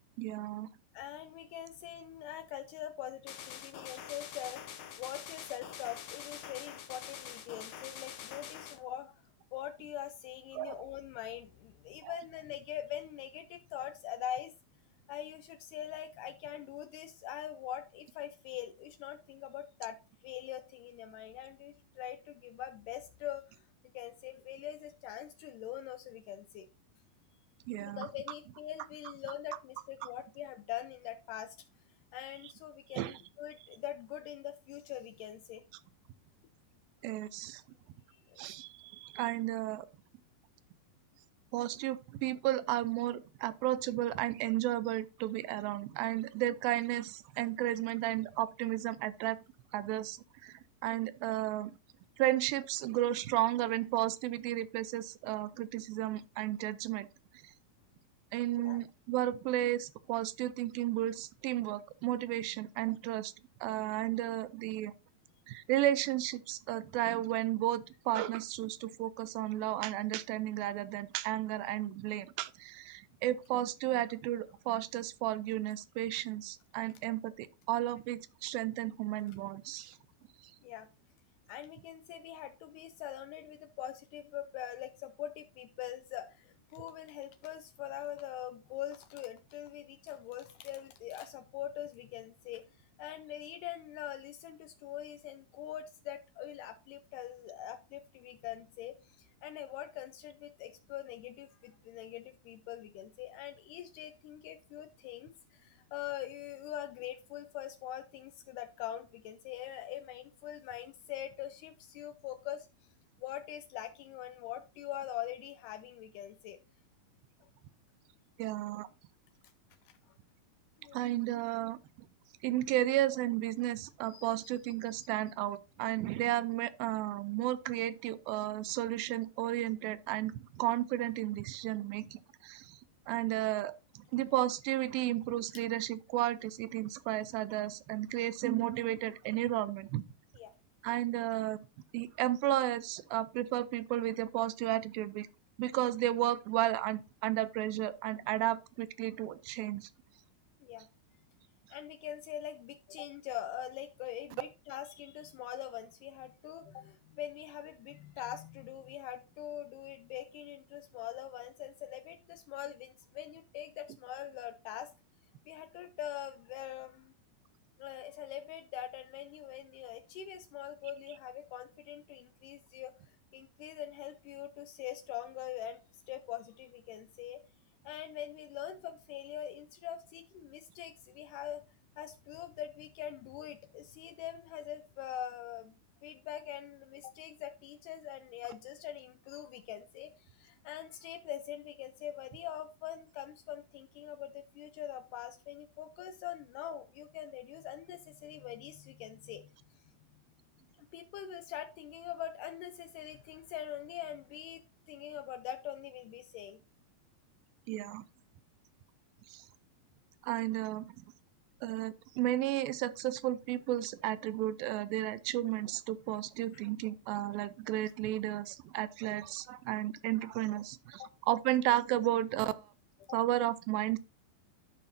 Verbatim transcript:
Yeah. And we can say in our culture of positive thinking, we can say self, watch your self-talk. It is very important. We can say like notice what what you are saying in your own mind. Even the neg- when negative thoughts arise, uh, you should say like I can do this. I what if I fail? You should not think about that failure thing in your mind, and you should try to give our best. Uh, we can say failure is a chance to learn. Also, we can say Yeah. because when we fail we'll learn that mistake what we have done in that past, and so we can do it that good in the future, we can say. Yes. And uh, positive people are more approachable and enjoyable to be around, and their kindness, encouragement, and optimism attract others. And uh, friendships grow stronger when positivity replaces uh, criticism and judgment. In workplace, positive thinking builds teamwork, motivation, and trust. Uh, and uh, the relationships uh, thrive when both partners choose to focus on love and understanding rather than anger and blame. A positive attitude fosters forgiveness, patience, and empathy, all of which strengthen human bonds. Yeah, and we can say we had to be surrounded with a positive uh, uh, like supportive peoples uh, who will help us for our uh, goals to till we reach our goals. They will they are supporters, we can say, and read and uh, listen to stories and quotes that will uplift us, uplift, we can say, and avoid constant with explore negative with negative people, we can say, and each day think a few things uh, you, you are grateful for small things that count, we can say. A, a mindful mindset uh, shifts you focus what is lacking on what you are already having, we can say. Yeah, Yeah. and uh, in careers and business, uh, positive thinkers stand out, and they are ma- uh, more creative, uh, solution oriented, and confident in decision making. And uh, the positivity improves leadership qualities, it inspires others and creates a motivated environment. Yeah. And uh, the employers uh, prefer people with a positive attitude be- because they work well un- under pressure and adapt quickly to change. Yeah, and we can say like big change uh, uh, like uh, a big task into smaller ones. We had to, when we have a big task to do, we had to do it, break it into smaller ones and celebrate the small wins. When you take that small uh, task, we had to uh, um, uh, celebrate that, and when you when you achieve a small goal you have a confidence to increase your increase and help you to stay stronger and stay positive, we can say. And when we learn from failure instead of seeking mistakes, we have has proved that we can do it, see them as a uh, feedback and mistakes that teach us and adjust and improve, we can say. And stay present, we can say. Worry often comes from thinking about the future or past. When you focus on now you can reduce unnecessary worries, we can say. People will start thinking about unnecessary things and only and be thinking about that only, will be saying. Yeah, and uh, uh, many successful peoples attribute uh, their achievements to positive thinking, uh, like great leaders, athletes, and entrepreneurs often talk about uh, power of mind.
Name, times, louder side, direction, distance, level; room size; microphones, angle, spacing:
voice 1, 0.2-0.7 10.5-10.9 12.0-12.1 27.7-28.1 33.0-33.2 37.0-37.6 38.4-39.9 41.5-49.4 49.7-51.7 52.2-57.1 57.4-57.5 58.3-63.3 63.6-64.9 65.5-80.0 118.4-118.9 120.9-121.8 122.4-132.8 133.1-133.7 134.1-140.1 140.8-141.6 141.9-145.3 145.6-149.9 207.7-208.0 209.3-209.5 210.2-210.9 211.6-222.7 223.1-224.0, right 14 dB, 80° right, 2.3 m, -33 dB
voice 2, 0.9-4.6 5.0-9.2 9.5-14.5 15.1-23.6 23.9-26.7 27.8-31.6 32.1-35.6 38.3-38.6 58.6-58.8 80.6-80.9 81.5-92.6 93.0-112.7 113.2-116.6 119.9-120.1 120.8-121.0 124.1-124.3 125.0-125.1 140.4-140.5 150.6-150.9 151.7-164.9 165.5-167.1 167.8-172.9 173.3-177.4 177.8-181.6 182.0-185.8 186.0-199.5 200.9-206.6 221.0-221.1 223.1-223.2, left 12 dB, 85° left, 1.8 m, -43 dB
sound 1, 3.3-8.8, left 9 dB, 70° left, 2.3 m, -46 dB
12.5 x 5.1 x 2.6 m
omnidirectional pair, 4.3 m